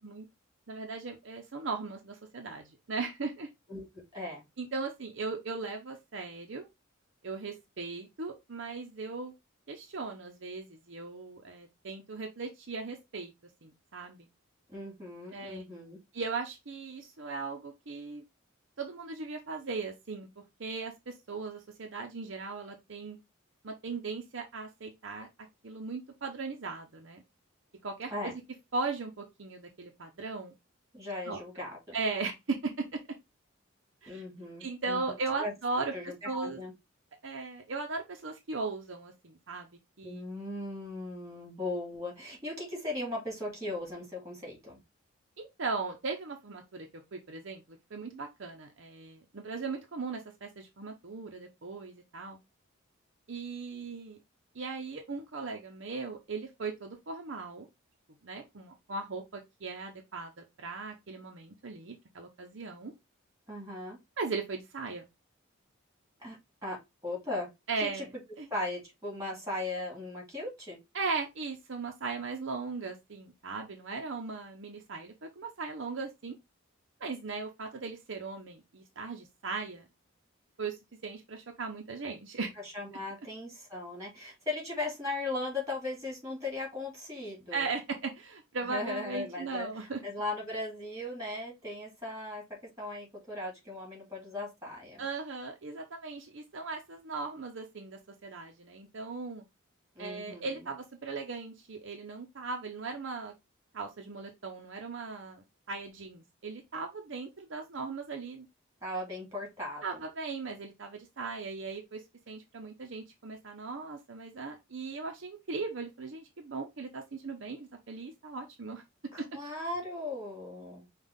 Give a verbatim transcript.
Mui na verdade, eh, são normas da sociedade, né. Uhum. É. Então, assim, eu eu levo a sério, eu respeito, mas eu questiono às vezes e eu, eh, tento refletir a respeito, assim, sabe. Uhum, É, uhum. e eu acho que isso é algo que todo mundo devia fazer, assim, porque as pessoas, a sociedade em geral, ela tem uma tendência a aceitar aquilo muito padronizado, né. E qualquer coisa É. que foge um pouquinho daquele padrão, Já é choca. julgada. É. Uhum, Então, uhum. eu Você vai se adoro sentir pessoas julgada? é, eu adoro pessoas que ousam, assim, sabe, que Hum, boa. E o que que seria uma pessoa que ousa no seu conceito? Então, teve uma formatura que eu fui, por exemplo, que foi muito bacana. Eh, no Brasil é muito comum nessas festas de formatura, depois e tal. E e aí um colega meu, ele foi todo formal, tipo, né, com a com a roupa que é adequada pra aquele momento ali, pra aquela ocasião Aham. mas ele foi de saia. Ah ah, opa, que É. tipo de saia? Tipo uma saia uma kilt? É, isso, uma saia mais longa, assim, sabe, não era uma mini saia, ele foi com uma saia longa, assim, mas, né, o fato dele ser homem e estar de saia, foi o suficiente pra chocar muita gente. Pra chamar atenção, né. Se ele tivesse na Irlanda, talvez isso não teria acontecido. É, provavelmente Mas é não. mas lá no Brasil, né, tem essa essa questão aí cultural de que um homem não pode usar saia. Aham, exatamente. E são essas normas, assim, da sociedade, né. Então, eh, ele Uhum. estava super elegante, ele não estava ele não era uma calça de moletom, não era uma saia jeans, ele estava dentro das normas ali Estava bem portado. Estava bem, mas ele estava de saia, e aí foi suficiente pra muita gente começar: "Nossa, mas a" e eu achei incrível, ele falou: "Gente, que bom que ele tá se sentindo bem, ele tá feliz, tá ótimo". Claro.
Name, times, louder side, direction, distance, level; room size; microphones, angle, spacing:
voice 1, 0.7-3.5 4.6-6.7 7.2-9.3 9.7-13.3 13.6-14.3 15.3-15.6 16.1-18.2 18.8-23.2 23.6-25.3 25.6-27.2 27.8-28.4 28.7-30.5 31.3-31.4 31.9-33.0 34.0-34.2 34.6-35.9 36.2-36.6 37.2-39.7 40.0-40.2 45.4-52.4 53.3-54.2 54.5-57.7 58.2-62.9 64.2-65.0 67.7-68.1 68.4-68.5 70.9-76.4 77.0-79.8 80.6-80.8 81.0-82.5 87.5-90.0 95.0-99.4 100.0-103.3 103.7-108.5 109.8-118.8 119.2-119.3, right 4 dB, 60° right, 0.7 m, -38 dB
voice 2, 14.7-16.0 28.1-28.3 30.9-32.0 34.1-35.0 35.4-35.5 35.9-36.7 40.0-44.8 63.5-64.0 66.2-66.4 66.6-66.8 67.0-67.5 67.8-68.0 68.5-70.8 82.7-87.7 88.7-95.0 100.0-100.5 108.8-110.0 119.1-120.9, left 2 dB, 15° right, 2.3 m, -38 dB
5.4 x 2.4 x 3.5 m
head